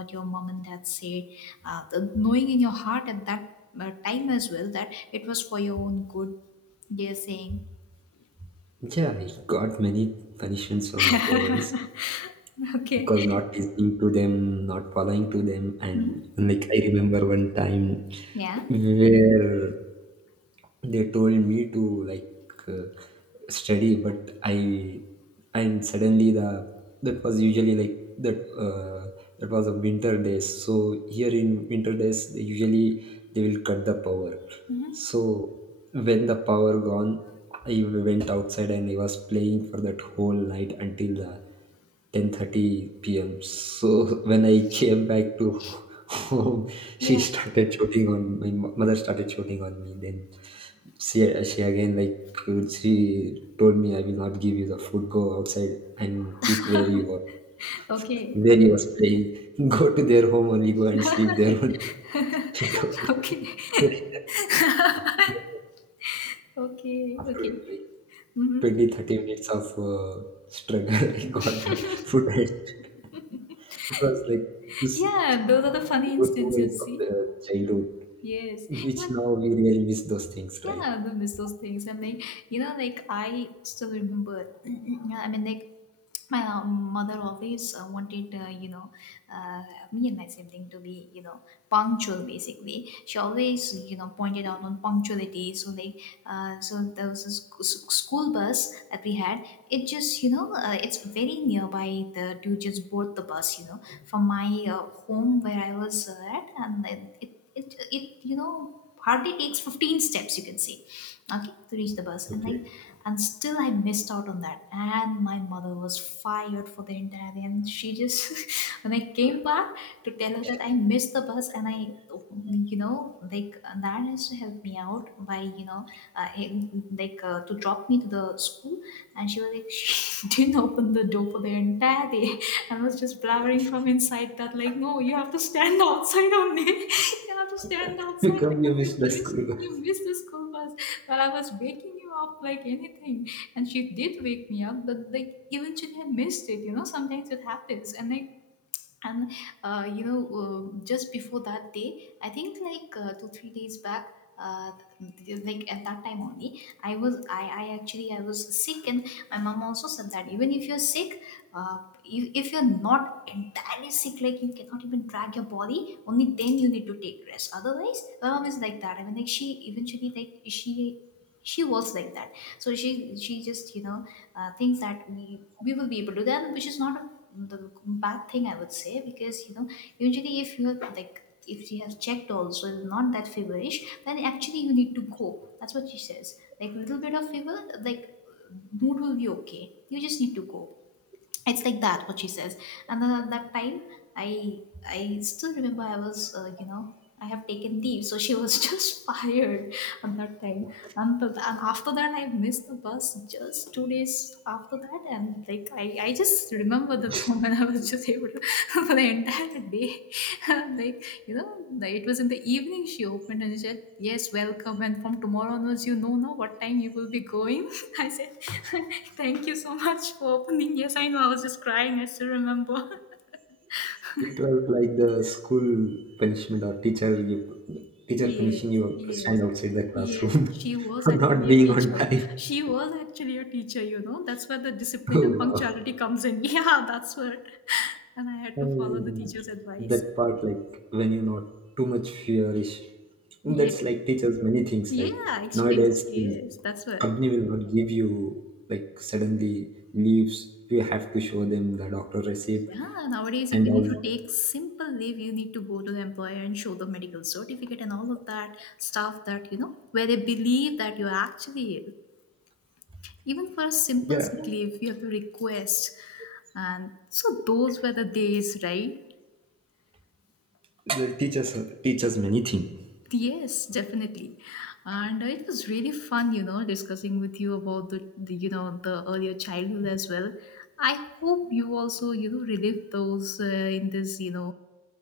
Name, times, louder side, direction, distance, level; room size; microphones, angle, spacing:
voice 1, 0.0-3.5 3.7-6.3 6.9-7.6 11.0-13.3 15.9-16.3 18.3-18.7 34.7-35.0 44.7-44.8 45.6-45.7 47.0-47.3 56.3-57.0 57.6-58.4 60.9-63.9 64.3-65.4 66.0-67.6 68.1-68.7 71.4-72.1 73.1-74.1 74.7-77.1 77.7-77.8 78.2-79.2 80.6-85.6 86.1-91.4 91.7-138.4 138.8-139.3 139.6-148.3 149.0-154.1 154.4-171.0 171.4-181.1 181.5-186.3 186.6-190.7 191.5-223.0 223.7-224.3 228.1-228.6 229.0-229.4 229.9-230.3 230.6-232.1 232.4-239.9 243.5-243.9 244.9-247.1 252.7-261.9 263.0-269.0 273.1-284.5, left 5 dB, 80° left, 0.5 m, -29 dB
voice 2, 8.8-11.6 13.1-18.4 18.7-19.7 20.8-22.2 22.7-23.1 23.4-25.0 25.5-26.6 27.0-29.1 29.4-34.6 35.0-35.5 35.9-37.2 37.5-41.4 42.1-50.7 51.0-57.2 57.8-57.9 58.3-59.3 59.6-61.7 62.6-63.1 63.8-63.9 67.3-67.8 68.6-70.2 70.5-72.5 74.0-74.5 74.8-75.0 76.2-76.7 77.0-77.9 78.7-80.8 112.5-112.6 120.4-120.5 122.4-122.5 137.8-137.9 138.2-139.6 207.1-207.3 224.2-227.4 227.7-230.5 231.0-232.2 235.1-235.7 238.6-239.3 239.8-240.6 240.9-241.5 241.8-242.8 243.4-245.1 245.5-246.4 247.0-248.4 248.7-249.7 249.9-252.7 253.5-254.0 264.1-264.5 270.9-272.8, right 1 dB, 25° right, 0.7 m, -24 dB
13.5 x 9.3 x 7.1 m
head